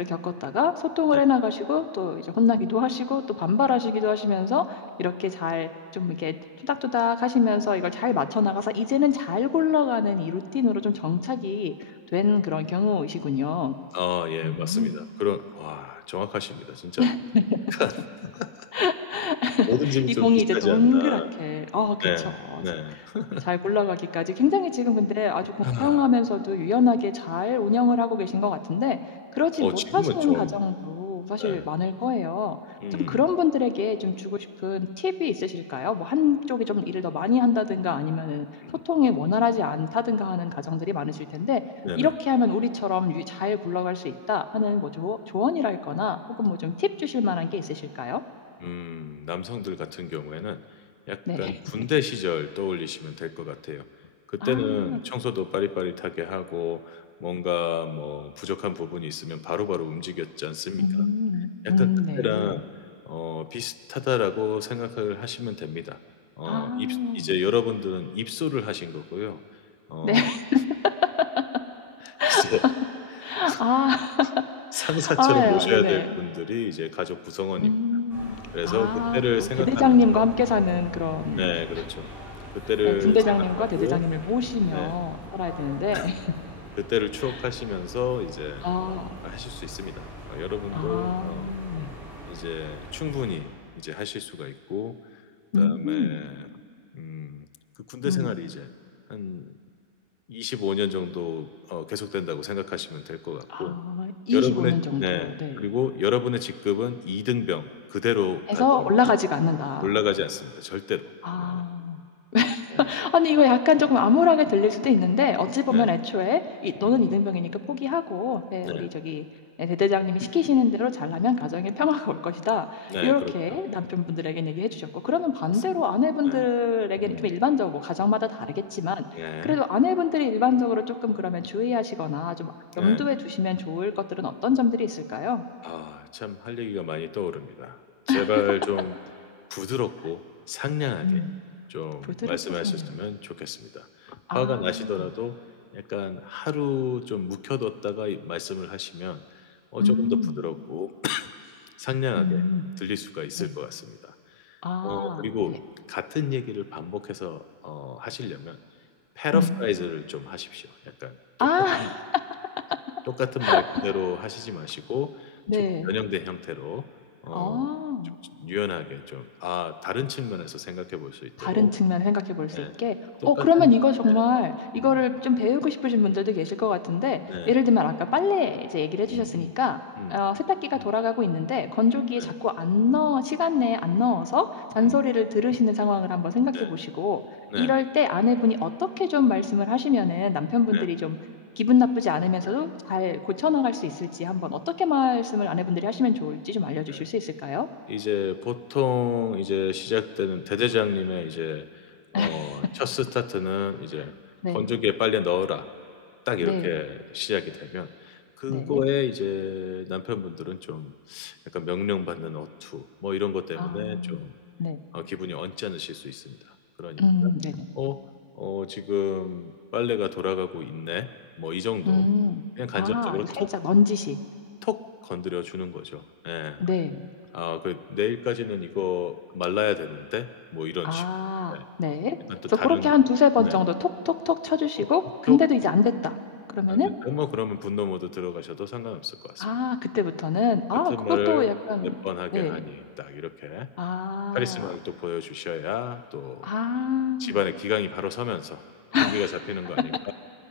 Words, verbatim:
겪었다가 소통을 네. 해 나가시고 또 이제 혼나기도 하시고 또 반발하시기도 하시면서 이렇게 잘 좀 이렇게 투닥투닥 하시면서 이걸 잘 맞춰 나가서 이제는 잘 굴러가는 이 루틴으로 좀 정착이 된 그런 경우이시군요. 어 예 음. 맞습니다. 그런 와 정확하십니다. 진짜 모든 집이 이 좀 공이 이제 비슷하지 않나. 동그랗게 어 네. 그쵸. 네. 잘 굴러가기까지 굉장히 지금 근데 아주 공평하면서도 유연하게 잘 운영을 하고 계신 것 같은데 그러지 어 지금은 못하시는 좀 가정도 사실 네. 많을 거예요. 좀 음. 그런 분들에게 좀 주고 싶은 팁이 있으실까요? 뭐 한쪽이 좀 일을 더 많이 한다든가 아니면은 소통이 원활하지 않다든가 하는 가정들이 많으실 텐데 네네. "이렇게 하면 우리처럼 유 잘 굴러갈 수 있다." 하는 뭐 조 조언이랄거나 혹은 뭐 좀 팁 주실 만한 게 있으실까요? 음 남성들 같은 경우에는 약간 네. 군대 시절 떠올리시면 될 것 같아요. 그때는 아. 청소도 빠릿빠릿하게 하고 뭔가 뭐 부족한 부분이 있으면 바로바로 움직였지 않습니까? 음. 약간 음 네. 그때랑 어 비슷하다라고 생각을 하시면 됩니다. 어 입 아. 이제 여러분들은 입소를 하신 거고요. 네. 어 이제 아. 상사처럼 아유 모셔야 될 네네. 분들이 이제 가족 구성원입니다. 음. 그래서 아 그때를 또 생각하는 대대장님과 함께 사는 그런 네 그렇죠. 네 그때를 군대장님과 생각하고 대대장님을 네. 모시며 살아야 되는데 그때를 추억하시면서 이제 아. 하실 수 있습니다. 어 여러분도 아. 어 이제 충분히 이제 하실 수가 있고 그다음에 음. 음 그 군대 생활이 음. 이제 한 이십오 년 정도 어 계속된다고 생각하시면 될 것 같고 아 이십오 여러분의 년 정도. 네 네. 그리고 여러분의 직급은 이등병 그대로 해서 가능합니다. 올라가지가 않는다. 올라가지 않습니다 절대로. 네. 아. 네. 아니 이거 약간 쪼끔 암울하게 들릴 수도 있는데 어찌 네. 보면 애초에 이 "너는 이등병이니까 포기하고 예 우리 네. 저기 예 대대장님이 시키시는 대로 잘하면 가정에 평화가 올 것이다." 네 그렇죠. 요렇게 남편분들에게는 얘기해 주셨고 그러면 반대로 맞습니다. 네. 아내분들에게는 좀 음. 일반적으로 뭐 가정마다 다르겠지만 예. 그래도 아내분들이 일반적으로 쪼끔 그러면 주의하시거나 좀 네. 염두에 두시면 좋을 것들은 어떤 점들이 있을까요? 아 참 할 얘기가 많이 떠오릅니다. 제발 좀 부드럽고 상냥하게 음. 좀 부드럽고 상냥하게. 말씀하셨으면 좋겠습니다. 화가 아. 나시더라도 약간 하루 좀 묵혀 뒀다가 이 말씀을 하시면 어 조금 더 음. 부드럽고 상냥하게 음. 들릴 수가 있을 네. 것 같습니다. 어 아 네. 그리고 같은 얘기를 반복해서 어 하시려면 음. paraphrase 를 좀 하십시오. 약간 똑같은 아. 똑같은 말 그대로 하시지 마시고 좀 네. 변형된 형태로 어 좀 아. 좀 유연하게 좀 아 다른 측면에서 생각해 볼 수 다른 있도록 측면을 생각해 볼 수 네 있게. 어 그러면 똑같은 이거 네. 정말 음. 이거를 좀 배우고 싶으신 분들도 계실 것 같은데 네. 예를 들면 아까 빨래 이제 얘기를 해 음음. 주셨으니까 음. 어 세탁기가 돌아가고 있는데 건조기에 네. 자꾸 안 넣어 시간 내에 안 넣어서 음. 잔소리를 들으시는 상황을 한번 생각해 네. 보시고 네. 이럴 때 아내분이 어떻게 좀 말씀을 하시면은 네. 남편분들이 좀 기분 나쁘지 않으면서도 잘 고쳐 나갈 수 있을지 한번 어떻게 말씀을 아내분들이 하시면 좋을지 좀 알려 네. 주실 수 있을까요? 이제 보통 이제 시작되는 대대장님의 이제 어 첫 스타트는 이제 네. "건조기에 빨래 넣어라." 딱 네. 이렇게 시작이 되면 네네. 그거에 이제 남편분들은 좀 약간 명령받는 어투 뭐 이런 것 때문에 아 좀 네. 어 기분이 언짢으실 수 있습니다. 그러니까 음 네네. "어 어 지금 빨래가 돌아가고 있네." 뭐 이 정도. 음. 그냥 아 간접적으로 살짝 톡 넌지시. 톡 건드려 주는 거죠. 예. 네. "아 그 내일까지는 이거 말라야 되는데." 뭐 이런 식으로. 네. 아 네. 약간 또 그래서 고렇게 다른 한 두세 번 네. 정도 톡톡톡 쳐 주시고 톡톡 근데도 이제 안 됐다 안 그러면은 됐다 뭐 그러면 분노 모드 들어가셔도 상관없을 것 같습니다. 아 그때부터는 아 "같은 그것도 말을 몇 번 약간 하게 네. 하니." 딱 이렇게 카리스마를 아. 또 보여주셔야 또 아. 집안에 기강이 바로 서면서 경기가 잡히는 거 아닐까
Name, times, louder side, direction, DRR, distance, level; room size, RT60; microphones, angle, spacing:
voice 1, 0.0-6.4 6.6-11.7 12.1-13.7 14.4-14.9 17.0-17.6 18.7-19.7 20.1-22.1 22.5-22.6 23.5-29.0 29.3-32.6 33.1-38.5 38.9-41.6 42.0-48.2 51.3-51.5 54.4-55.0 60.8-62.5 66.4-67.3 70.0-70.9 71.2-71.4 72.2-72.4 73.2-74.3 74.7-76.1 77.6-78.4 78.7-81.5 82.8-86.1 88.6-89.1 90.7-91.9 95.5-96.2 98.0-98.3 103.5-105.6 108.5-109.9 111.2-112.0 112.3-119.3 119.6-129.0 129.4-135.4 138.1-138.3 141.0-141.3 142.2-142.4 142.6-142.9 144.3-145.0 149.8-150.3 152.2-152.6 153.4-153.5 154.6-155.6 159.3-159.5 161.4-162.0 163.4-163.6 165.5-166.0 167.3-168.1 171.4-173.0 173.3-177.2 177.5-179.8 180.1-184.5 184.7-187.2 187.6-191.2 191.6-197.7 202.1-202.5 204.4-204.7 206.4-206.7 208.5-208.8 213.6-214.3 214.6-214.8 217.0-217.8 221.8-222.4 222.7-224.2 226.6-227.0 230.8-232.2 232.5-236.1 236.5-236.9 239.4-241.9 242.3-242.6 243.8-244.6 246.4-247.4 248.9-249.3, left 7 dB, 55° left, 12 dB, 0.7 m, -24 dB
voice 2, 13.9-17.1 17.7-18.0 18.2-18.7 19.7-21.3 22.0-23.5 25.6-26.1 29.6-30.6 31.4-31.7 32.8-33.3 38.6-38.8 41.8-42.1 48.6-50.6 51.1-53.9 54.3-60.8 61.6-61.9 62.2-62.6 63.1-66.0 66.4-69.4 69.9-70.3 72.0-72.6 73.5-73.6 74.7-77.7 78.5-80.2 81.3-82.1 82.5-83.4 83.8-84.0 84.7-85.0 85.9-86.1 86.8-88.7 89.2-91.5 92.2-95.0 95.6-96.5 96.9-97.5 97.9-98.7 99.1-99.6 100.3-103.8 104.3-108.9 109.8-111.1 111.3-111.6 112.7-112.9 115.7-115.9 116.8-117.0 118.6-118.9 122.9-123.3 125.5-125.6 126.2-126.4 127.0-127.3 129.1-129.6 132.7-133.0 135.6-137.8 138.1-138.9 139.5-141.2 141.7-145.4 145.7-149.2 149.7-151.3 151.8-152.4 152.8-154.1 154.5-154.6 154.8-155.6 155.9-158.6 159.2-161.5 161.8-161.9 163.0-165.4 165.8-166.9 167.2-167.8 168.4-171.7 172.5-172.8 173.2-173.7 174.8-175.0 177.3-177.5 179.0-179.5 180.0-180.2 180.8-180.9 182.2-182.3 184.8-185.0 186.5-186.7 187.5-187.7 190.7-190.9 192.4-192.5 196.9-197.0 197.9-201.7 202.1-204.1 204.5-205.7 206.3-214.3 214.9-216.4 216.8-217.3 217.8-218.0 218.4-221.1 221.4-222.1 222.6-223.5 224.6-226.6 227.3-231.1 231.5-231.6 232.3-232.9 233.4-233.6 234.8-234.9 235.3-235.4 236.7-239.5 240.7-241.5 241.8-243.7 244.3-246.5 247.2-248.6 249.0-250.1, left 10 dB, 90° left, 14 dB, 0.4 m, -29 dB
sound 1, 78.1-93.4, equal, ahead, 5.6 m, -41 dB
26.5 x 10.5 x 10.0 m, 2.6 s
omnidirectional pair, 1.5 m